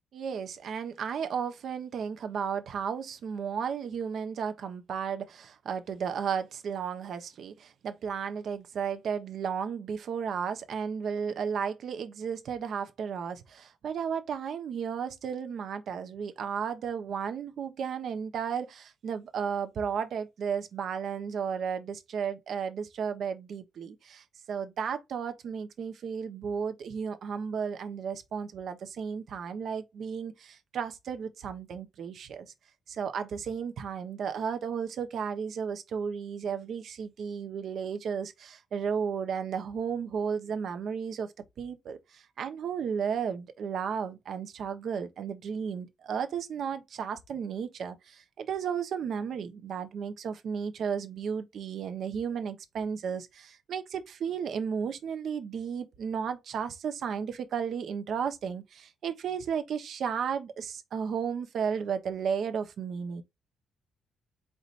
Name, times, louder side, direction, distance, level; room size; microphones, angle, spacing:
voice 1, 0.1-32.5 32.9-41.3 41.6-63.2, right 7 dB, 65° right, 1.0 m, -34 dB
4.8 x 4.1 x 2.5 m
cardioid pair, 90°, 0 cm